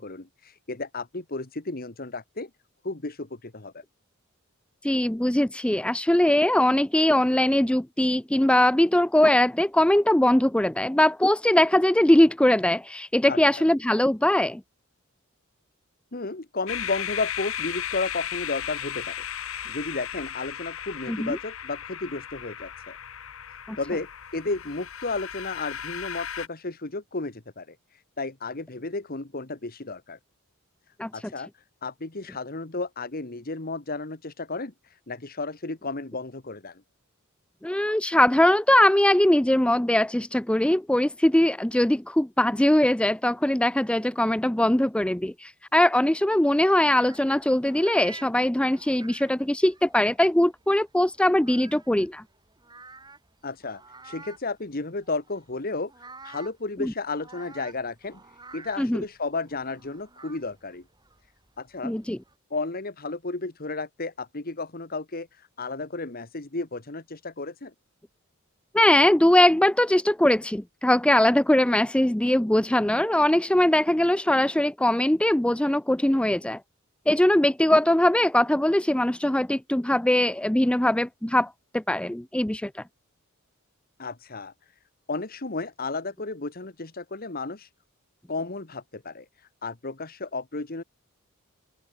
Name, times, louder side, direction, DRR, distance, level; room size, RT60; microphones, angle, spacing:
voice 1, 0.0-2.5 2.8-3.8 13.3-13.6 16.1-19.2 19.7-23.0 23.8-27.7 28.2-30.2 31.1-31.5 31.8-34.7 35.1-36.8 53.4-55.9 56.2-58.2 58.5-60.8 61.6-61.9 62.5-65.3 65.6-67.7 84.0-84.5 85.1-87.7 88.3-89.2 89.6-90.8, left 3 dB, 45° left, 1.6 m, -33 dB
voice 2, 4.8-14.6 21.1-21.4 23.7-23.8 31.0-31.1 37.6-52.2 56.8-56.9 58.8-59.0 61.8-62.2 68.7-76.6 77.1-82.7, left 1 dB, 5° left, 0.5 m, -21 dB
sound 1, 16.7-26.5, left 10 dB, 70° left, 1.1 m, -35 dB
sound 2, 46.9-62.4, right 3 dB, 20° right, 4.6 m, -50 dB
open air
head